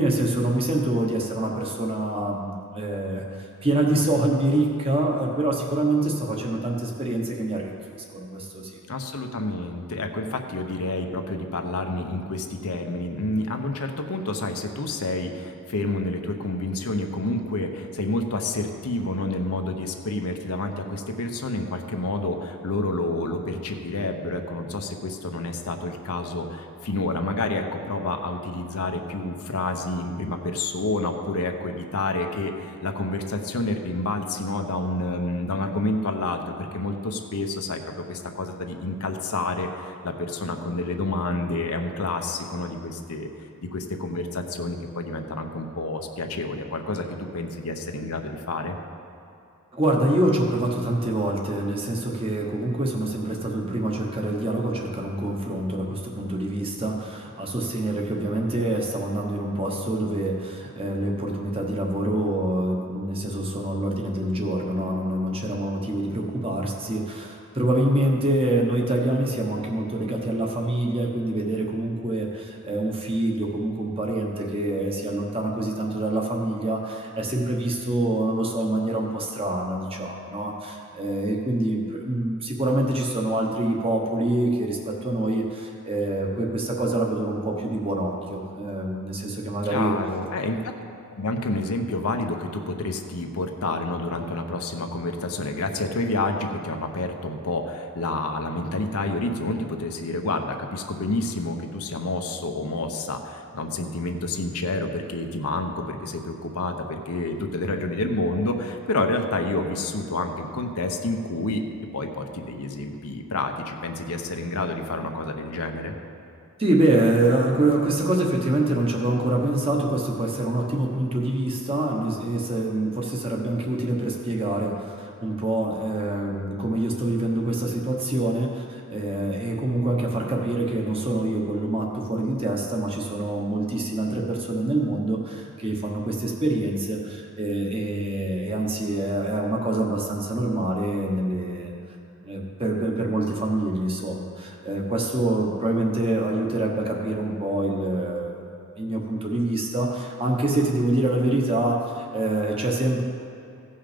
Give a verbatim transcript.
Nel senso, non mi sento di essere una persona, ehm, piena di soldi, ricca, uhm, però sicuramente sto facendo tante esperienze che mi arricchiscono, questo sì. Assolutamente. Ecco, infatti io direi proprio di parlarne in questi termini. Mhmm, ad un certo punto, sai, se tu sei fermo nelle tue convinzioni e comunque sei molto assertivo, no, nel modo di esprimerti davanti a queste persone, in qualche modo loro lo lo percepirebbero. Ecco, non so se questo non è stato il caso finora. Magari, ecco, prova a utilizzare più frasi in prima persona, oppure, ecco, evitare che la conversazione rimbalzi, no, da un mhmm, da un argomento all'altro, perché molto spesso, sai, proprio questa cosa di incalzare la persona con delle domande è un classico, no, di queste di queste conversazioni che poi diventano anche un po' spiacevoli. È qualcosa che tu pensi di essere in grado di fare? Guarda, io ci ho provato tante volte, nel senso che comunque sono sempre stato il primo a cercare il dialogo, a cercare un confronto da questo punto di vista, a sostenere che ovviamente stavo andando in un posto dove eh, le opportunità di lavoro, nel senso, sono all'ordine del giorno, no? Non, non c'era motivo di preoccuparsi. Probabilmente noi italiani siamo anche molto legati alla famiglia, quindi vedere comunque eh, un figlio, comunque un parente che si allontana così tanto dalla famiglia è sempre visto, non lo so, in maniera un po' strana, diciamo, no? Eh, e quindi mm, sicuramente ci sono altri popoli che rispetto a noi eh, que- questa cosa la vedono un po' più di buon occhio, eh, nel senso che magari Chiaro. Eh, infatti è anche un esempio valido che tu potresti portare, no, durante una prossima conversazione. Grazie ai tuoi viaggi che ti hanno aperto un po' la, la mentalità e gli orizzonti, potresti dire: guarda, capisco benissimo che tu sia mosso o mossa da un sentimento sincero perché ti manco, perché sei preoccupata, perché tutte le ragioni del mondo, però in realtà io ho vissuto anche in contesti in cui, e poi porti degli esempi pratici. Pensi di essere in grado di fare una cosa del genere? Sì, beh, a que- a questa cosa effettivamente non ci avevo ancora pensato, questo può essere un ottimo punto di vista, e se- forse sarebbe anche utile per spiegare un po' eh, come io sto vivendo questa situazione eh, e comunque anche a far capire che non sono io quello matto fuori di testa, ma ci sono moltissime altre persone nel mondo che fanno queste esperienze e, e- e anzi è, è una cosa abbastanza normale nelle- eh, per, per- per molte famiglie, insomma. Eh, questo probabilmente aiuterebbe a capire un po' il, il mio punto di vista, anche se ti devo dire la verità, eh, c'è sempre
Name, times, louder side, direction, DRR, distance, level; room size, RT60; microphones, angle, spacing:
voice 1, 0.0-8.7 49.7-90.0 116.6-141.7 142.2-148.4 148.7-153.0, right 1 dB, 25° right, 0 dB, 1.1 m, -25 dB
voice 2, 8.9-37.8 38.1-43.3 43.7-48.8 89.7-90.6 91.1-111.6 111.9-116.0, left 2 dB, 85° left, 5 dB, 0.8 m, -29 dB
15.5 x 5.6 x 5.1 m, 2.5 s
head